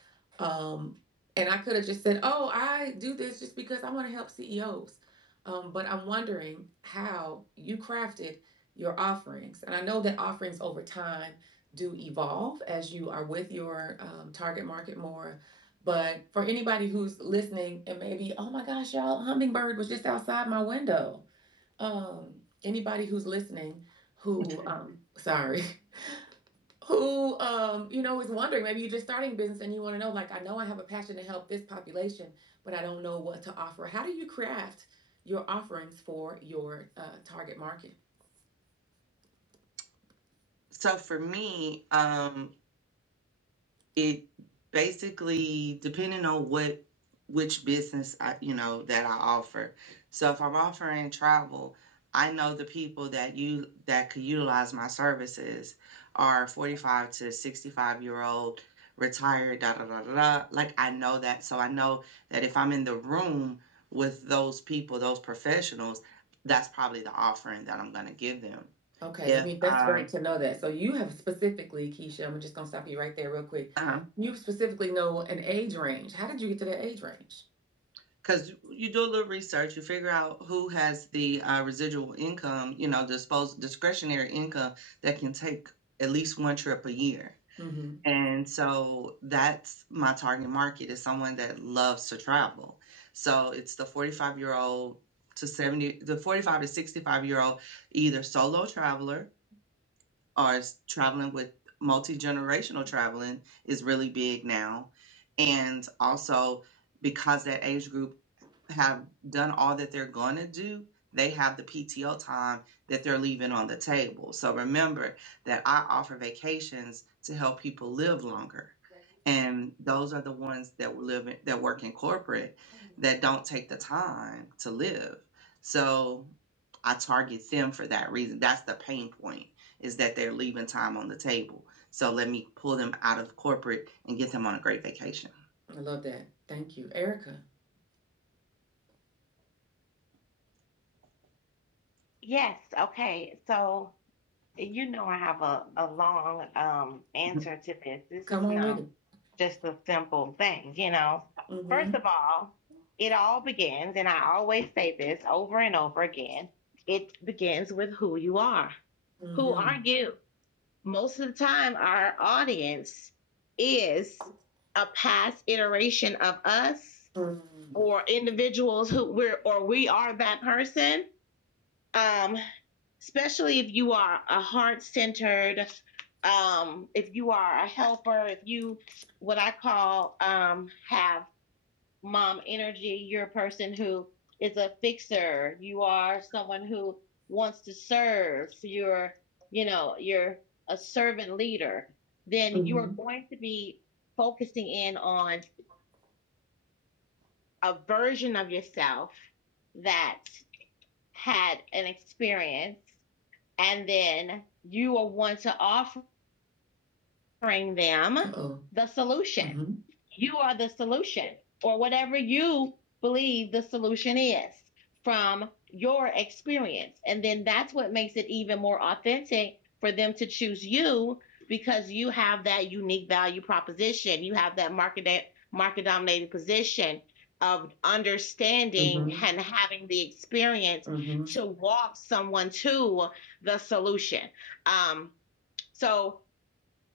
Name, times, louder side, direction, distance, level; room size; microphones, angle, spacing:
voice 1, 0.4-0.9 1.4-4.9 5.4-8.4 8.8-11.4 11.7-21.2 21.8-23.8 24.2-26.3 26.8-32.3 32.7-34.7 35.3-37.9 69.0-73.7 74.2-77.4 87.6-88.0 118.9-119.0 135.7-137.4 148.3-148.9 151.5-152.0 159.2-159.8 167.2-167.8 192.5-192.9 208.2-208.6 209.4-209.8 228.8-229.2 230.9-231.3, right 2 dB, 20° right, 0.7 m, -33 dB
voice 2, 40.8-42.5 44.0-44.2 44.7-46.8 47.3-51.7 52.1-58.5 59.0-63.6 63.9-66.1 66.4-68.6 69.3-70.0 73.8-74.1 78.2-85.6 86.0-87.6 88.0-94.9 95.4-99.3 100.4-101.5 101.8-103.4 103.7-104.8 105.4-106.6 107.0-108.1 108.7-110.8 111.1-112.6 112.9-118.7 119.3-125.2 125.6-126.3 126.8-131.6 131.9-133.8 134.1-135.3 147.3-147.4, right 5 dB, 75° right, 0.6 m, -30 dB
voice 3, 142.2-143.9 144.6-147.6 147.8-148.8 149.4-151.2 151.7-152.5 153.0-156.5 156.9-158.8 159.3-160.2 160.8-163.0 163.6-164.1 164.7-166.8 167.7-171.1 171.9-172.6 173.0-175.8 176.2-181.3 182.0-184.0 184.4-186.9 187.3-189.1 189.5-190.4 190.7-191.8 192.3-193.7 194.2-195.4 197.6-199.1 199.7-200.2 201.2-201.9 202.2-202.7 203.6-206.0 207.4-208.3 208.8-209.5 210.2-212.7 213.0-214.5 215.0-219.5 219.8-221.2 221.5-225.2 225.5-227.0 227.4-235.1 235.8-236.2, left 6 dB, 40° left, 0.3 m, -28 dB
4.9 x 3.0 x 3.5 m
head